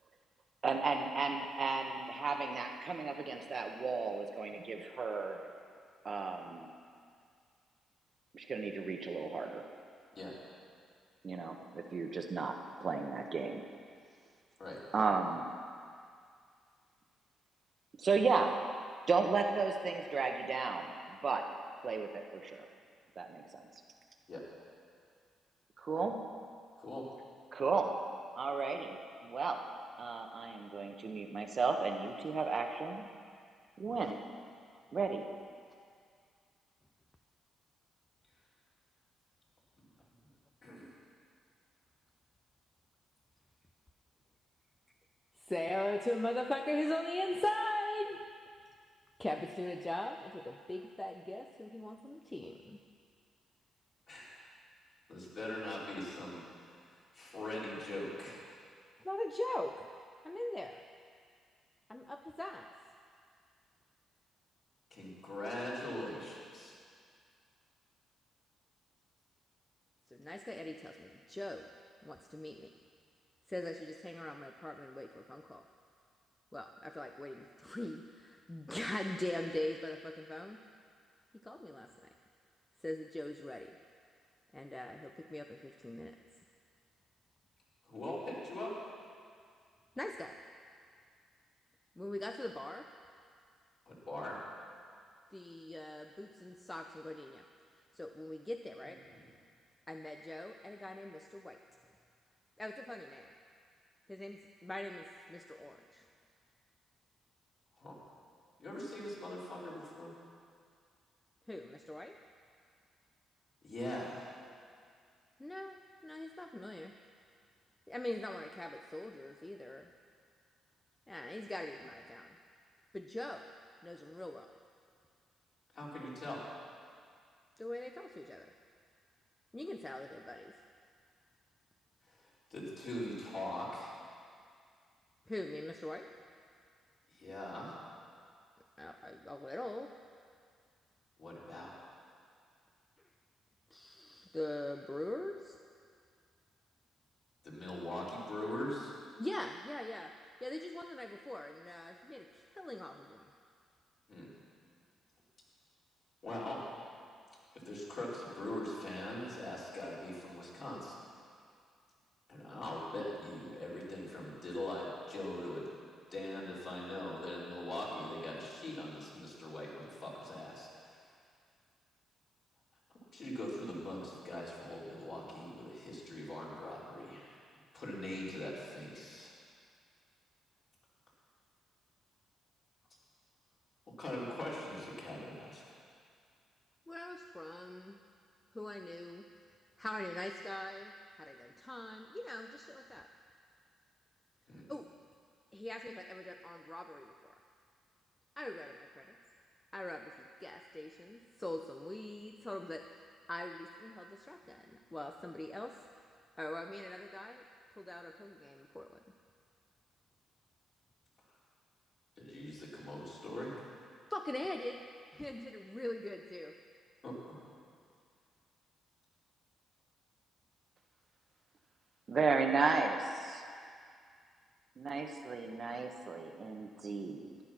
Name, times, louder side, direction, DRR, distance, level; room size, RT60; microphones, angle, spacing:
voice 1, 0.6-5.4 6.0-6.7 8.3-9.6 11.2-12.5 12.8-13.6 14.9-15.5 18.0-18.5 19.1-21.4 21.8-22.6 23.2-23.4 25.8-26.2 27.5-27.9 28.4-29.6 30.0-33.1 33.8-34.2 34.9-35.2 222.1-223.5 224.8-227.4, right 4 dB, 45° right, 3 dB, 1.2 m, -34 dB
voice 2, 40.6-40.9 54.1-54.4 55.1-56.8 57.1-58.5 64.9-66.7 87.8-88.7 93.9-94.4 107.8-108.0 108.6-110.1 113.6-114.3 125.7-126.4 132.1-134.0 137.1-137.8 141.2-141.7 147.4-148.9 154.1-154.3 156.2-156.6 157.5-161.1 162.3-165.7 166.1-171.1 172.9-177.4 177.7-179.3 184.0-185.8 194.5-194.7 212.2-213.7 217.0-217.4, left 1 dB, 50° left, -6 dB, 4.5 m, -42 dB
voice 3, 45.4-48.3 49.2-52.8 59.0-59.9 60.2-60.8 61.9-62.7 70.1-71.7 72.0-72.7 73.5-75.6 76.5-80.6 81.4-81.9 82.8-83.8 84.5-86.2 90.0-90.4 92.0-92.9 95.3-97.4 97.9-99.0 99.9-101.6 102.6-103.3 104.1-106.0 111.5-112.2 115.4-116.9 117.9-119.9 121.1-122.4 122.9-123.5 123.8-124.5 127.6-128.5 129.5-130.6 135.3-136.1 138.8-139.9 143.7-145.6 149.2-150.1 150.4-153.3 186.9-188.0 188.5-189.3 189.8-193.1 194.7-194.9 195.5-197.1 198.4-199.1 199.7-205.9 206.4-207.4 207.8-209.0 214.1-216.6, left 1 dB, 15° left, 5 dB, 0.6 m, -41 dB
14.0 x 10.5 x 6.0 m, 2.2 s
cardioid pair, 90°, 0 cm